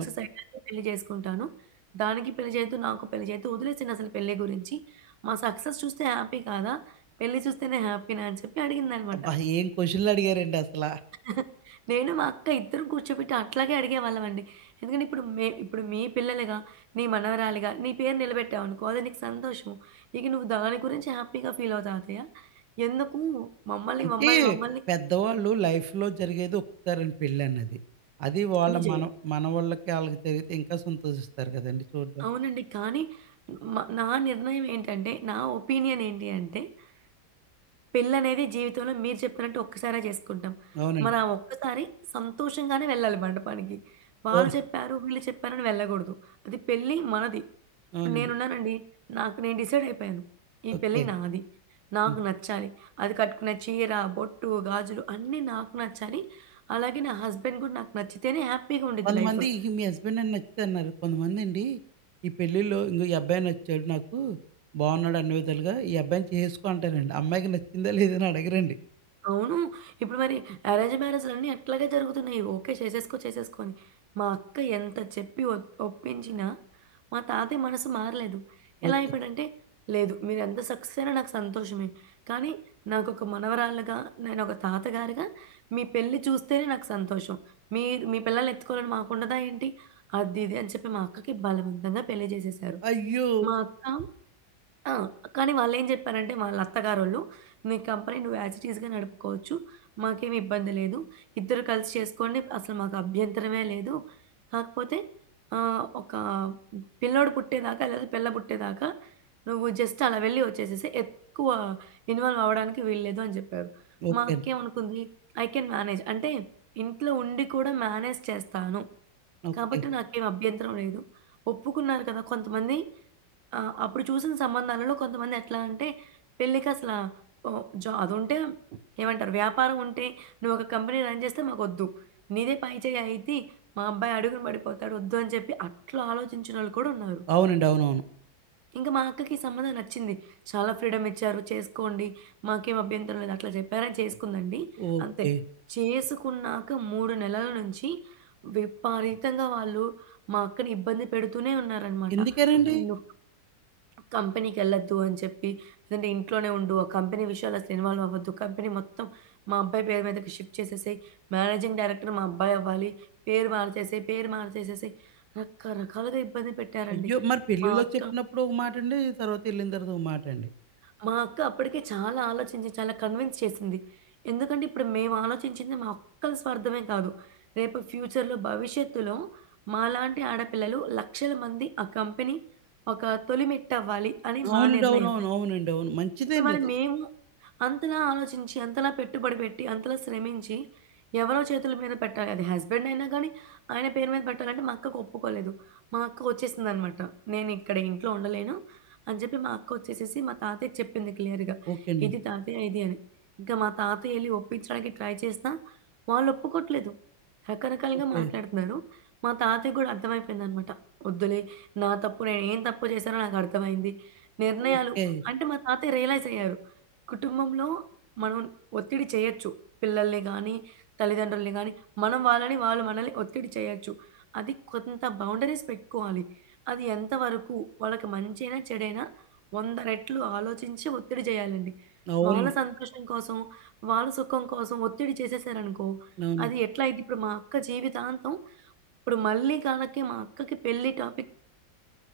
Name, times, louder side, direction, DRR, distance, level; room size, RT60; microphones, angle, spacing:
voice 1, 0.0-1.5 1.9-6.8 7.2-9.2 11.3-22.5 22.8-24.8 28.7-29.0 32.2-36.7 37.9-40.6 41.0-43.8 44.2-47.4 48.0-48.8 49.1-50.2 50.6-51.5 51.9-59.5 69.2-73.9 74.2-76.6 77.1-78.4 78.8-79.5 79.9-82.6 82.9-87.4 87.7-92.8 93.4-94.1 94.8-104.0 104.5-105.1 105.5-109.0 109.5-113.7 114.1-115.1 115.3-116.5 116.8-118.9 119.5-121.0 121.5-122.9 123.5-126.1 126.4-127.2 127.4-128.6 129.0-131.9 132.3-133.5 133.8-137.2 138.7-140.2 140.5-144.7 145.0-145.3 145.7-148.2 148.4-152.3 152.7-153.0 154.1-162.9 163.3-164.9 165.3-167.1 167.6-168.1 171.0-173.8 174.2-177.3 177.6-182.4 182.9-185.1 186.4-187.1 187.6-190.7 191.1-198.8 199.1-201.7 202.0-203.0 203.4-205.8 206.1-207.0 207.4-208.8 209.2-215.0 215.2-216.6 217.1-217.8 218.2-219.6 219.8-226.3 226.7-229.1 229.5-231.7 232.2-236.1 236.4-238.4 239.1-241.3, right 10 dB, 90° right, 15 dB, 1.7 m, -30 dB
voice 2, 9.1-11.0 24.0-24.6 24.9-27.8 28.2-32.3 40.7-41.1 44.3-44.5 47.9-48.3 50.7-51.1 52.1-52.2 59.0-61.8 62.2-64.4 64.7-68.8 78.8-78.9 92.8-93.5 114.0-114.4 119.4-119.8 137.3-138.0 144.8-145.4 152.1-152.9 166.9-170.5 184.4-186.6 201.7-202.1 208.1-208.3 214.6-215.2 232.1-232.5 236.2-236.5, right 10 dB, 65° right, 14 dB, 1.6 m, -27 dB
16.0 x 10.5 x 6.3 m, 0.62 s
omnidirectional pair, 2.1 m